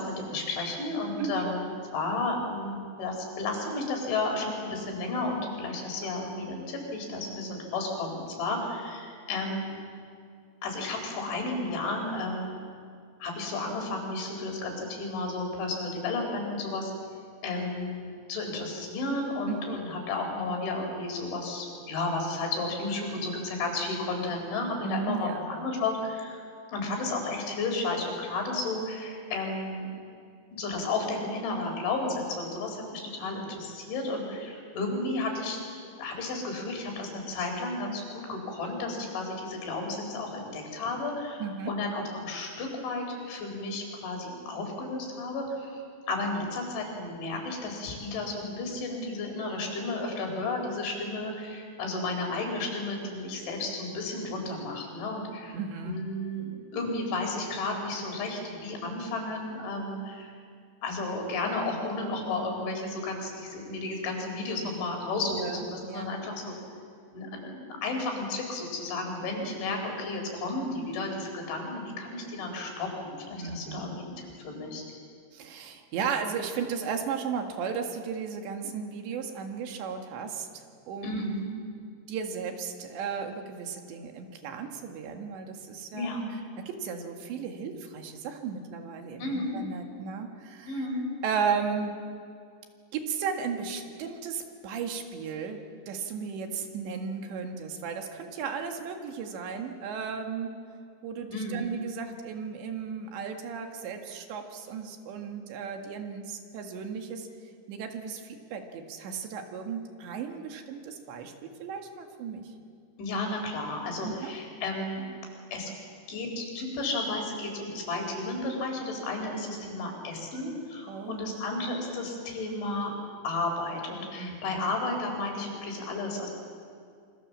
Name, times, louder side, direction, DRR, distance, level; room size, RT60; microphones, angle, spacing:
voice 1, 0.0-1.7 1.9-9.7 10.6-12.6 13.2-16.9 17.4-25.3 25.6-26.4 26.7-29.9 30.5-35.6 36.0-45.8 46.1-55.6 55.8-60.3 60.8-66.6 67.1-74.1 74.4-74.8 81.0-81.5 85.9-86.2 89.2-89.6 90.7-91.0 101.3-101.7 113.0-115.1 115.5-115.7 116.1-122.9 123.2-126.3, left 2 dB, 90° left, 2 dB, 6.7 m, -33 dB
voice 2, 19.5-19.8 24.8-25.5 41.4-41.7 55.5-56.0 65.2-66.1 73.4-73.8 75.3-81.2 82.1-86.1 86.7-90.8 91.2-91.9 92.9-95.6 95.9-100.5 101.0-107.3 107.7-112.5 114.0-114.3 120.9-121.2 124.2-124.6, right 6 dB, 75° right, 4 dB, 4.1 m, -35 dB
27.5 x 24.0 x 7.4 m, 2.3 s
omnidirectional pair, 5.2 m